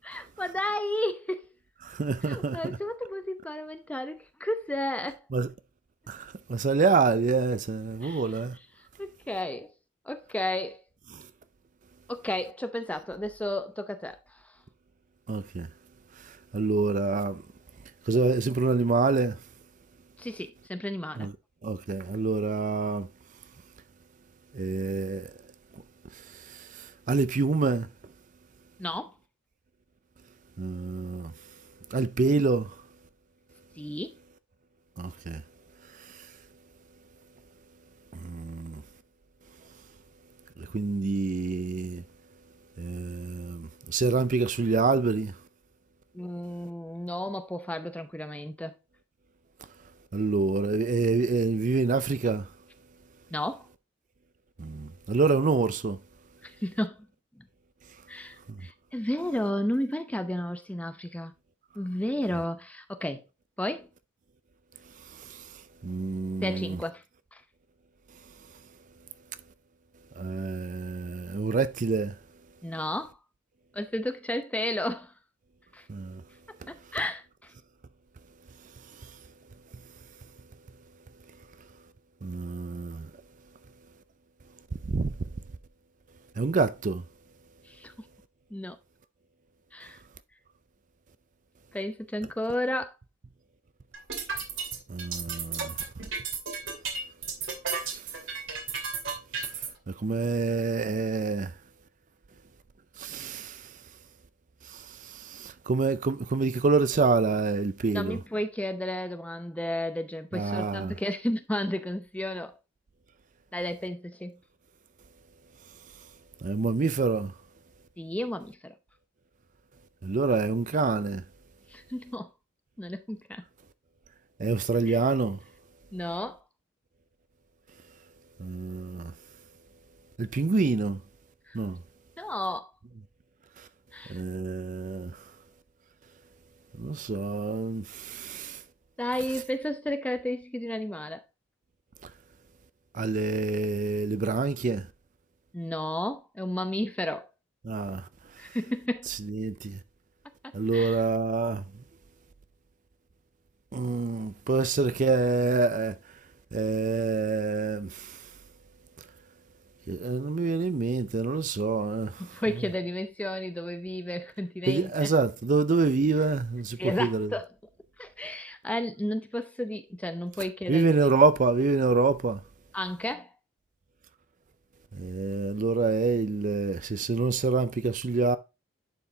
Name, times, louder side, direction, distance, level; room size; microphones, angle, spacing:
voice 1, 0.0-1.5 2.3-5.2 8.0-8.2 9.0-9.7 10.1-10.8 12.1-14.2 20.2-21.3 28.8-29.1 33.8-34.2 46.1-48.8 53.3-53.7 56.4-57.0 57.4-57.5 58.1-61.3 61.7-63.2 63.6-63.9 66.4-67.0 67.3-67.4 72.6-73.2 73.7-75.1 75.7-75.8 76.7-77.5 87.7-87.9 88.5-88.8 89.7-90.0 91.7-92.9 107.9-112.6 113.5-114.4 118.0-118.7 121.7-122.3 122.8-123.4 124.9-125.0 125.9-126.4 131.5-131.6 132.2-132.7 133.9-134.2 139.0-141.2 145.5-147.3 148.4-149.1 150.4-151.0 162.2-165.1 166.8-167.5 168.0-170.9 172.7-173.3, left 1 dB, 5° left, 0.7 m, -32 dB
voice 2, 1.8-2.8 5.3-5.5 6.1-8.6 11.1-11.3 15.3-15.7 16.2-17.5 18.1-19.4 21.2-21.3 21.6-23.1 24.5-25.4 25.7-25.8 26.1-27.9 30.6-31.3 31.9-32.8 35.0-35.4 35.9-36.3 38.1-38.8 40.6-42.0 42.8-45.4 50.1-52.5 54.6-56.0 58.5-58.6 65.0-66.8 70.2-72.2 75.9-76.2 76.6-76.7 78.9-79.2 82.2-83.1 84.8-85.1 86.4-87.0 94.9-95.8 97.8-98.1 99.4-101.5 103.0-103.7 104.6-108.2 110.3-110.9 116.4-117.3 120.0-121.2 124.4-125.4 128.4-129.1 130.2-131.0 131.5-131.8 133.6-133.7 134.1-135.3 136.8-138.6 142.0-142.1 142.9-144.9 147.6-148.5 149.1-149.8 150.5-151.6 153.7-156.2 156.5-158.3 159.0-159.1 159.9-162.2 164.7-167.3 170.7-172.4 174.9-178.4, right 4 dB, 40° right, 0.4 m, -27 dB
sound 1, 93.9-99.7, right 5 dB, 75° right, 2.6 m, -33 dB
10.0 x 4.6 x 2.8 m
head